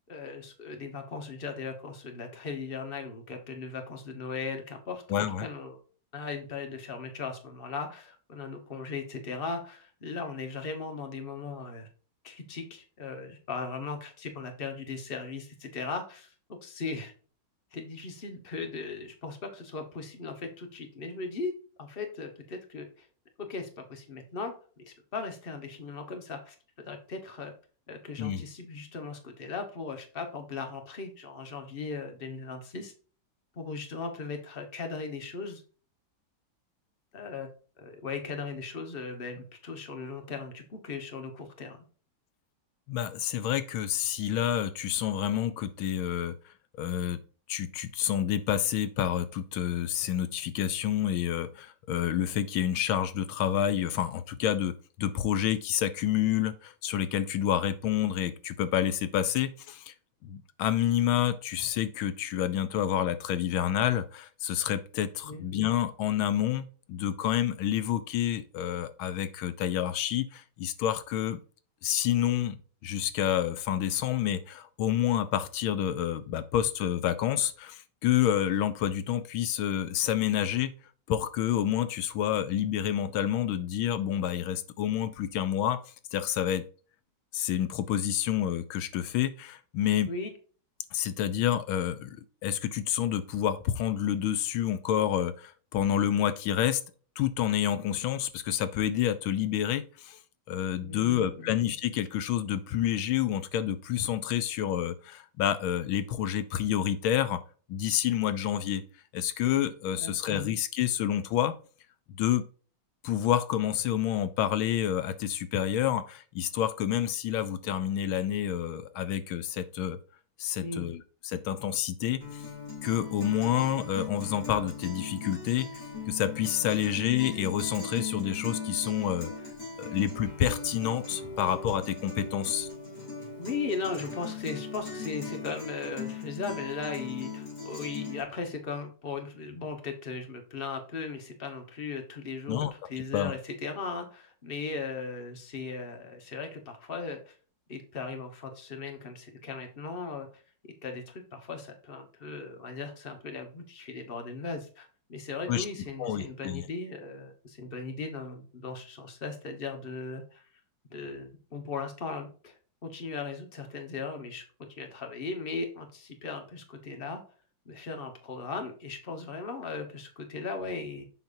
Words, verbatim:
Heu, s heu, des vacances, je veux dire des vacances, heu, de la trêve hivernale ou qu'à peine de vacances de Noël, qu'importe. Ouais, En tout ouais. cas, nous, on a une période de fermeture à ce moment-là. On a nos congés et cetera. Là, on est vraiment dans des moments, heu, critiques, heu, je parle vraiment critiques, on a perdu des services et cetera. Donc c'est c'est difficile que de je pense pas que ce soit possible, en fait, tout de suite. Mais je me dis, en fait, heu, peut-être que, OK, c'est pas possible maintenant, mais ça peut pas rester indéfiniment comme ça. Il faudrait peut-être, heu heu, que Mmh. j'anticipe justement ce côté-là pour, heu, je sais pas, par exemple la rentrée, genre en janvier, heu, deux mille vingt-six, pour justement un peu mettre, heu, cadrer les choses, heu heu, ouais, cadrer les choses, heu, beh, plutôt sur le long terme du coup que sur le court terme. Bah, c'est vrai que si là, heu, tu sens vraiment que tu es, heu heu, tu tu te sens dépassé par, heu, toutes, heu, ces notifications et heu heu, le fait qu'il y ait une charge de travail, enfin, en tout cas de de projets qui s'accumulent, sur lesquels tu dois répondre et que tu peux pas laisser passer. À minima, tu sais que tu vas bientôt avoir la trêve hivernale. Ce serait peut-être Mmh. bien en amont de quand même l'évoquer, heu, avec, heu, ta hiérarchie, histoire que sinon jusqu'à, heu, fin décembre, mais au moins à partir de, heu, bah, post, vacances, que, heu, l'emploi du temps puisse, heu, s'aménager pour que au moins tu sois libéré mentalement de te dire: «Bon, bah, il reste au moins plus qu'un mois». C'est-à-dire que ça va être c'est une proposition, heu, que je te fais, mais Oui. c'est-à-dire, heu, est-ce que tu te sens de pouvoir prendre le dessus encore, heu, pendant le mois qui reste, tout en ayant conscience parce que ça peut aider à te libérer, heu, de, heu, Mmh. planifier quelque chose de plus léger ou en tout cas de plus centré sur, heu, bah, heu, les projets prioritaires d'ici le mois de janvier? Est-ce que, heu, ce serait D'accord. risqué selon toi de pouvoir commencer au moins à en parler, heu, à tes supérieurs, histoire que même si là vous terminez l'année, heu, avec, heu, cette, heu, cette, heu, Mmh. cette intensité, qu'au moins, heu, en faisant part de tes difficultés, que ça puisse s'alléger et recentrer sur des choses qui sont, heu les plus pertinentes par rapport à tes compétences. Oui, non, je pense que c'est je pense que c'est c'est quand même, heu, faisable. Là, il oui, après c'est comme pour une f bon, peut-être, heu, je me plains un peu, mais c'est pas non plus, heu, tous les jours, Non, toutes t'inquiète les heures pas. et cetera, hein. Mais, heu, c'est, heu, c'est vrai que parfois, heu, dès que tu arrives en fin de semaine comme c'est le cas maintenant, heu, et que tu as des trucs, parfois ça peut un peu, on va dire que c'est un peu la goutte qui fait déborder le vase. Mais c'est vrai que Oui, je oui, c'est une comprends, c'est oui, une bonne et idée, heu, c'est une bonne idée dans dans ce sens-là, c'est-à-dire de de bon, pour l'instant, hein, continuer à résoudre certaines erreurs, mais je continue à travailler, mais anticiper un peu ce côté-là, de faire un programme et je pense vraiment, heu, que ce côté-là, ouais,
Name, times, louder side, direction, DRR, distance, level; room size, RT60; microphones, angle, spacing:
voice 1, 0.1-5.0 5.4-5.8 6.1-11.9 12.2-17.1 17.7-23.1 23.4-26.6 26.8-27.5 27.9-32.9 33.5-35.6 37.1-37.5 37.8-41.8 65.2-65.5 90.1-90.3 100.8-101.5 109.8-110.5 120.6-120.9 133.4-147.3 147.7-150.4 150.8-160.4 160.9-162.5 162.8-167.2 167.6-171.0, left 4 dB, 30° left, 5 dB, 1.3 m, -38 dB
voice 2, 5.1-5.5 28.2-28.4 42.9-46.3 46.8-47.2 47.5-59.9 60.2-71.4 71.8-72.6 72.8-80.7 81.1-85.8 86.1-86.6 87.3-90.1 90.9-96.8 97.2-100.2 100.5-107.4 107.7-108.8 109.1-111.5 112.1-112.4 113.0-120.0 120.4-122.4 122.8-125.7 126.1-129.3 129.8-132.7 142.5-142.7 143.1-143.3 155.5-155.7 156.0-156.6, left 10 dB, 85° left, 12 dB, 1.5 m, -28 dB
Guitar, 122.2-138.2, left 5 dB, 50° left, 4.6 m, -39 dB
7.7 x 5.8 x 2.7 m, 0.39 s
omnidirectional pair, 2.2 m